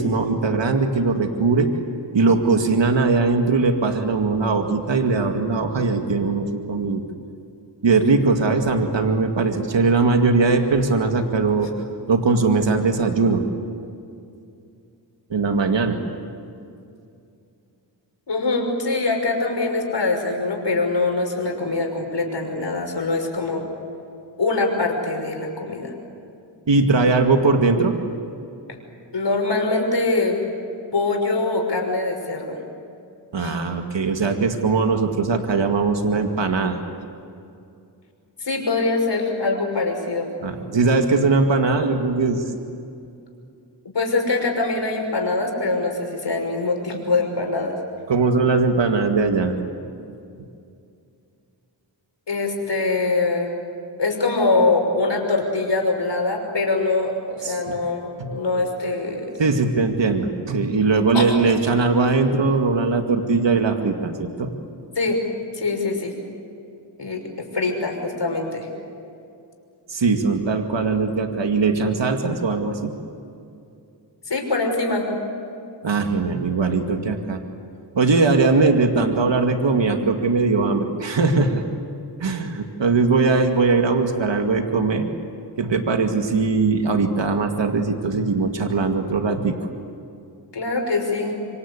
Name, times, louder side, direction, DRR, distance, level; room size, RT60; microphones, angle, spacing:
voice 1, 0.0-1.7 2.1-7.0 7.8-11.7 12.1-13.4 15.3-16.0 26.7-28.0 33.3-36.8 40.4-42.4 48.1-49.5 57.4-57.8 58.2-58.4 59.4-64.5 69.9-72.9 75.8-77.4 77.9-81.6 82.2-85.1 85.6-89.6, right 4 dB, 70° right, 5 dB, 2.3 m, -20 dB
voice 2, 18.3-23.6 24.4-25.9 29.1-30.4 30.9-32.6 33.4-33.6 38.4-40.3 43.9-47.7 52.3-53.5 54.0-59.3 61.1-61.3 64.9-65.2 65.5-66.1 67.0-68.7 74.3-75.1 90.5-91.4, left 3 dB, 65° left, 2 dB, 6.0 m, -23 dB
26.0 x 25.5 x 8.4 m, 2.5 s
cardioid pair, 60°, 46 cm